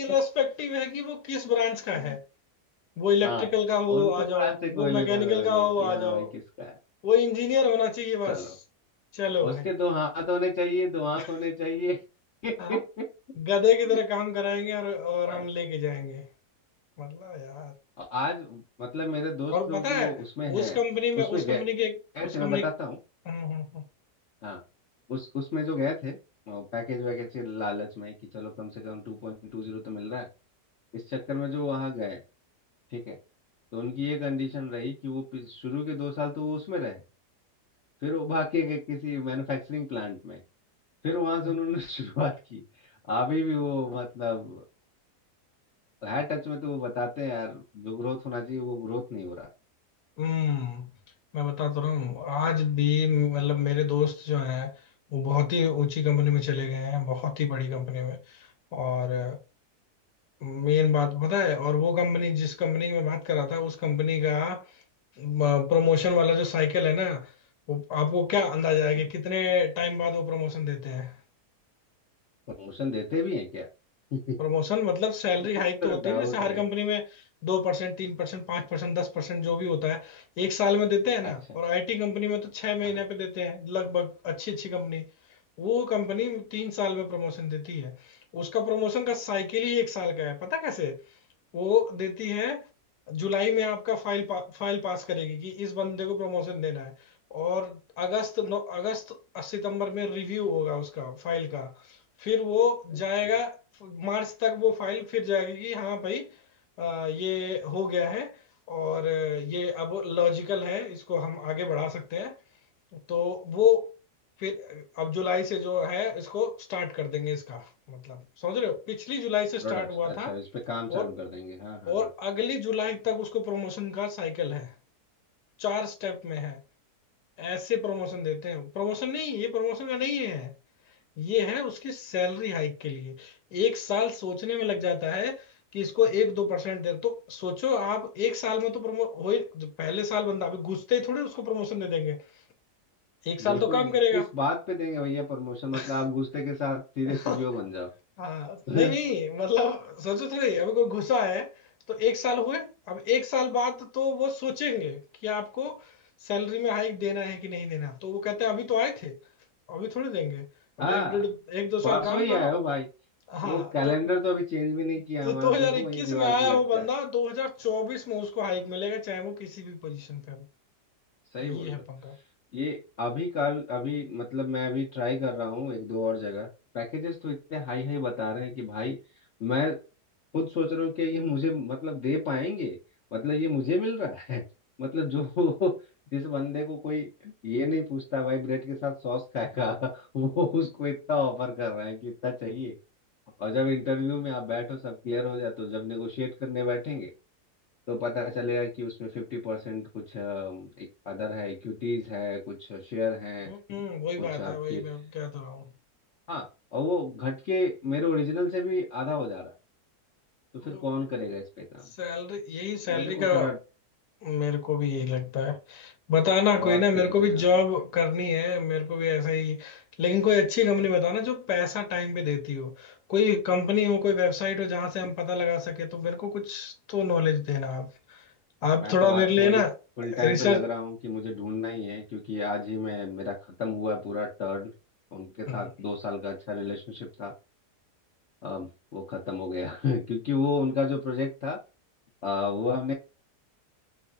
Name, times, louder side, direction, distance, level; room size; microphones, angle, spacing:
voice 1, 0.0-2.2 3.0-6.3 7.0-8.5 9.1-9.6 11.2-11.3 12.6-12.8 13.4-16.2 17.0-17.7 19.5-20.2 20.5-21.9 22.2-22.7 23.3-23.8 41.4-41.5 50.2-50.9 51.3-54.7 55.1-58.4 58.7-59.4 60.4-64.6 65.2-67.3 67.7-71.1 74.4-85.0 85.6-88.0 88.3-91.0 91.5-92.6 93.1-96.9 97.3-101.7 102.2-103.5 103.8-106.3 106.8-108.3 108.7-112.3 113.1-113.9 114.4-120.3 120.9-121.1 121.9-124.7 125.6-126.6 127.4-130.5 131.2-135.3 135.7-142.2 143.2-144.2 145.7-145.9 147.1-147.4 148.2-151.5 151.9-155.8 156.2-159.1 159.7-160.4 160.8-162.5 163.3-163.9 165.2-170.4 171.4-172.1 203.5-205.6 210.6-210.8 212.0-213.5 214.2-228.2 228.6-229.7 230.1-230.6 235.5-235.7, left 7 dB, 80° left, 1.3 m, -27 dB
voice 2, 3.9-6.3 6.6-6.8 8.3-8.5 9.4-12.0 12.4-13.1 15.2-15.5 18.0-20.8 21.2-21.6 22.1-23.0 24.4-24.6 25.1-26.2 26.5-30.3 30.9-32.2 32.9-33.2 33.7-37.0 38.0-40.4 41.0-42.6 43.1-44.6 46.0-49.5 68.9-69.0 72.6-73.7 74.1-74.4 75.8-76.6 119.6-119.8 120.3-122.0 143.4-147.9 148.7-148.9 160.8-161.2 161.8-162.9 163.4-166.9 171.3-171.8 172.5-176.5 176.7-179.0 179.4-179.8 180.3-182.8 183.1-184.4 184.8-185.7 186.1-192.7 193.4-197.1 197.9-203.5 204.2-204.8 206.3-206.5 206.7-209.5 210.6-211.6 212.9-213.6 216.6-217.4 228.8-229.6 230.0-234.7 235.1-237.3 238.4-241.6 242.2-242.9, left 4 dB, 55° left, 0.8 m, -30 dB
3.4 x 3.1 x 2.5 m
omnidirectional pair, 1.8 m